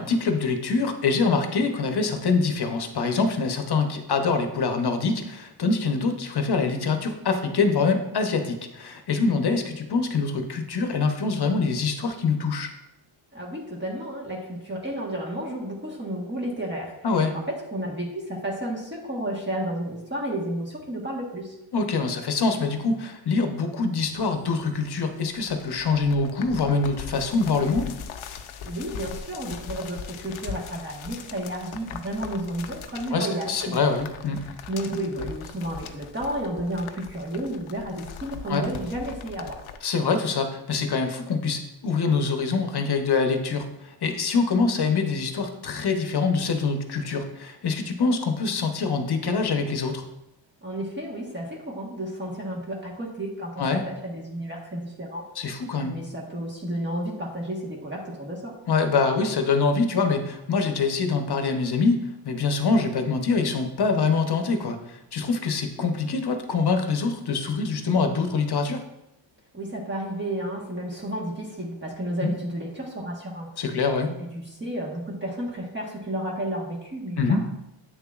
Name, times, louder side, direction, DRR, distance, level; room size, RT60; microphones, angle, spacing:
voice 1, 0.0-12.7 17.0-17.3 21.7-27.9 33.1-34.4 38.5-38.7 39.8-50.0 53.6-53.8 55.4-56.0 58.7-68.8 72.2-72.3 73.6-74.1 77.2-77.4, left 4 dB, 55° left, 6 dB, 0.9 m, -24 dB
voice 2, 13.3-16.9 17.3-21.6 28.6-33.9 34.7-39.6 50.6-55.2 55.8-58.5 69.5-73.5 74.3-77.5, right 1 dB, 25° right, -4 dB, 1.4 m, -32 dB
sound 1, 24.0-39.8, left 7 dB, 85° left, 0.7 m, -40 dB
8.7 x 6.8 x 2.4 m, 0.90 s
wide cardioid pair, 125°, 48 cm